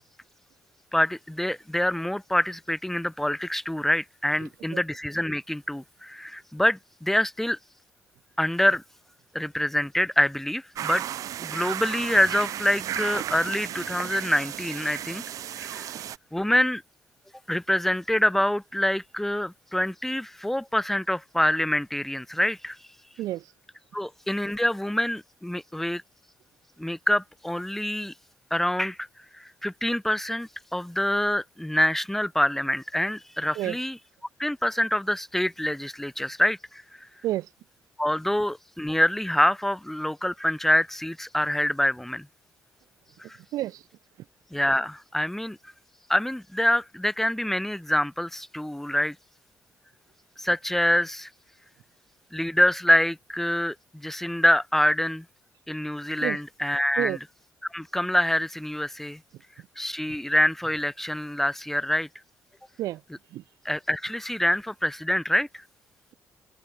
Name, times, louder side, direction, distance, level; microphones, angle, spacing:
voice 1, 0.9-7.6 8.4-8.8 9.3-11.0 11.4-15.2 15.5-15.9 16.3-16.8 17.5-22.8 23.9-26.0 26.8-28.1 28.5-29.1 29.3-34.0 34.4-36.8 38.0-42.3 44.5-45.6 46.1-49.2 50.4-51.3 52.3-55.3 55.7-57.2 57.7-59.2 59.8-62.1 63.6-65.6, left 1 dB, 5° left, 2.4 m, -26 dB
sound 1, 10.7-16.2, right 11 dB, 70° right, 2.1 m, -34 dB
voice 2, 23.2-23.5 33.5-33.8 37.2-37.5 43.5-43.9 56.2-56.4 57.0-57.2 62.8-63.0 63.3-63.4, right 14 dB, 90° right, 5.1 m, -29 dB
cardioid pair, 100°, 6 cm